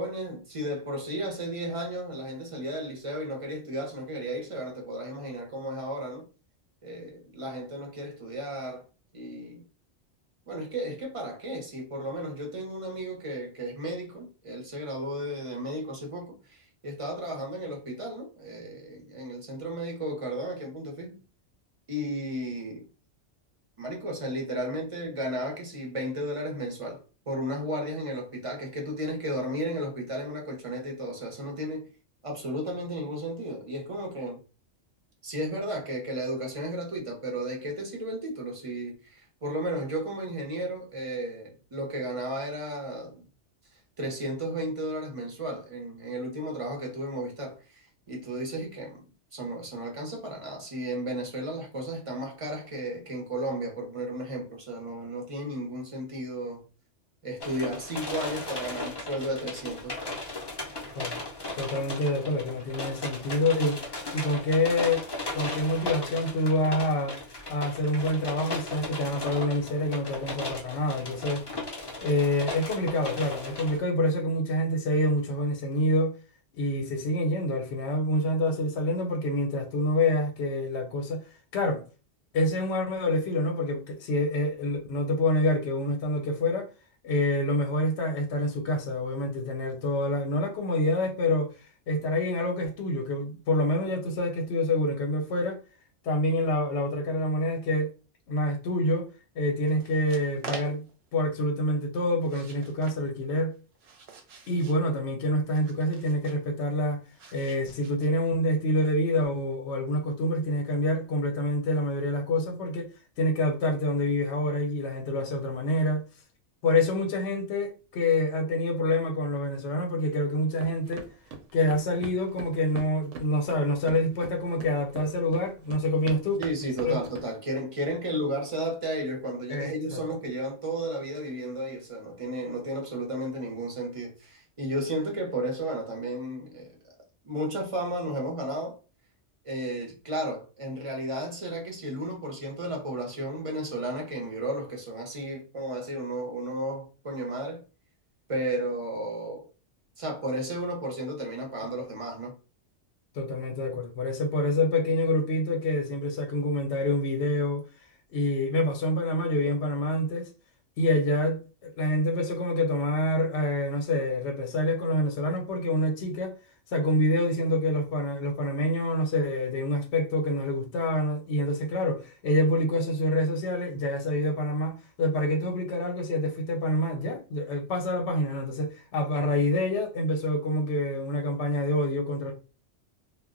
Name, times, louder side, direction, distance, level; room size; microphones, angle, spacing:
voice 1, 0.0-6.3 6.8-8.8 9.1-9.7 10.5-21.2 21.9-22.9 23.8-27.0 27.3-31.9 32.2-34.4 35.2-43.3 44.0-47.6 48.1-49.0 49.3-56.6 57.2-60.0 126.4-136.7 137.2-138.7 139.4-147.6 148.3-149.5 150.0-152.3, right 1 dB, 35° right, 0.6 m, -33 dB
sound 1, 57.4-73.8, left 2 dB, 30° left, 0.4 m, -37 dB
voice 2, 61.6-63.8 64.1-65.0 65.3-67.2 67.5-71.4 72.0-76.1 76.5-81.2 81.5-81.8 82.3-86.7 87.0-91.5 91.9-95.6 96.0-97.9 98.3-99.1 99.3-100.8 101.1-103.6 104.5-107.0 107.3-112.9 113.2-116.0 116.6-121.1 121.5-126.4 126.8-127.0 129.5-130.0 153.1-157.6 158.1-160.3 160.8-166.3 166.7-182.3, left 1 dB, 70° left, 0.9 m, -27 dB
sound 2, 99.6-101.1 102.2-103.0 103.5-104.9 105.5-106.5 107.1-108.4, right 5 dB, 65° right, 0.8 m, -44 dB
sound 3, 120.6-127.2, right 4 dB, 90° right, 0.9 m, -43 dB
2.2 x 2.1 x 3.6 m
omnidirectional pair, 1.2 m